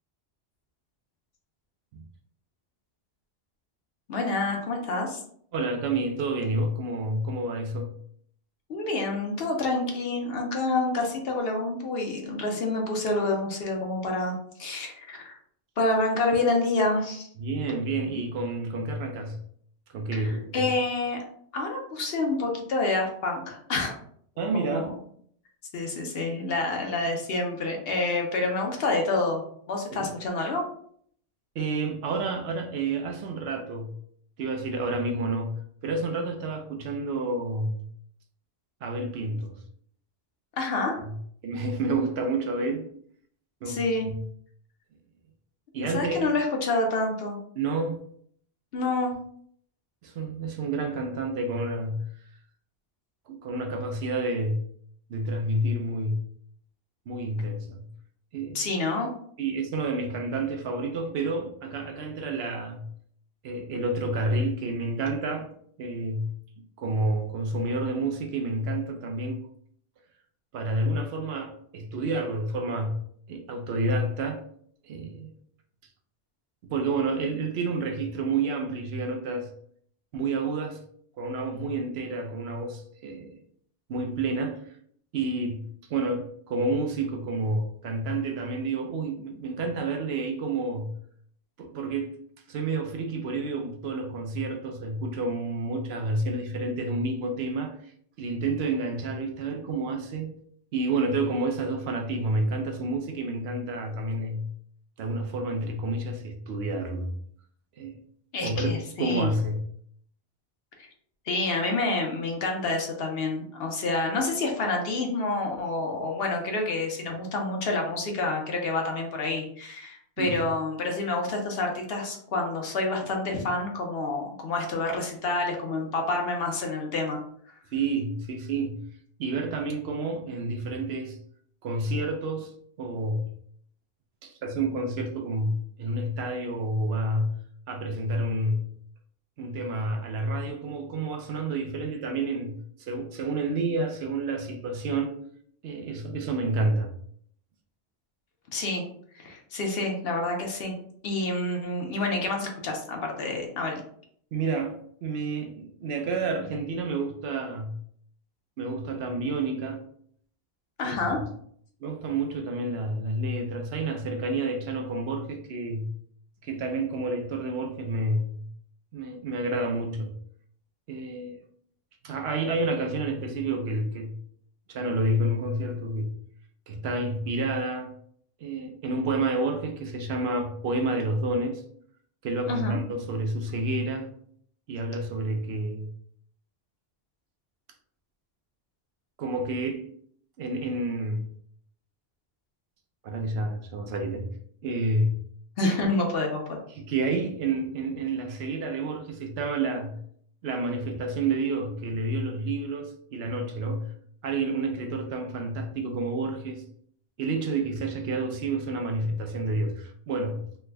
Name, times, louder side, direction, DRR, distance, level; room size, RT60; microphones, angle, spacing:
voice 1, 4.1-5.2 8.7-15.3 15.8-17.3 20.1-21.2 21.5-23.9 24.5-24.9 25.7-29.4 29.7-30.6 40.6-41.0 43.7-44.1 45.9-47.4 48.7-49.2 58.5-59.1 108.3-109.3 111.3-127.2 148.5-148.8 149.1-150.8 151.0-153.8 160.8-161.2 182.5-182.8 195.6-196.6, left 2 dB, 65° left, 1 dB, 0.9 m, -28 dB
voice 2, 5.5-8.0 17.4-19.4 19.9-20.7 24.4-24.9 29.9-30.1 31.6-33.9 34.4-37.8 38.8-39.6 41.0-41.1 41.4-42.8 43.6-44.2 45.7-46.3 47.6-48.0 50.0-52.0 53.3-54.6 55.1-56.2 57.1-57.8 58.3-58.7 59.4-62.9 63.4-65.5 65.8-66.3 66.8-69.4 70.5-73.0 73.3-74.4 74.8-75.3 76.6-79.5 80.1-80.8 81.2-83.4 83.9-84.6 85.1-90.9 91.6-92.2 92.5-97.7 98.2-100.3 100.7-104.5 105.0-107.1 107.8-108.0 108.4-108.7 109.0-109.6 120.2-120.4 127.7-128.8 129.2-131.2 131.6-132.5 132.8-133.3 134.2-137.4 137.7-138.7 139.4-145.2 145.6-146.9 154.3-157.7 158.6-159.8 160.8-161.1 161.8-165.9 166.4-168.5 168.9-170.2 170.9-171.4 172.0-174.2 174.7-176.1 176.7-177.9 178.4-181.6 182.2-184.1 184.7-185.9 189.2-189.9 190.4-191.3 193.0-194.3 194.6-195.2 196.7-200.0 200.4-203.9 204.2-206.6 207.2-210.6, right 2 dB, 75° right, 4 dB, 0.8 m, -29 dB
3.3 x 2.1 x 3.3 m, 0.63 s
omnidirectional pair, 1.1 m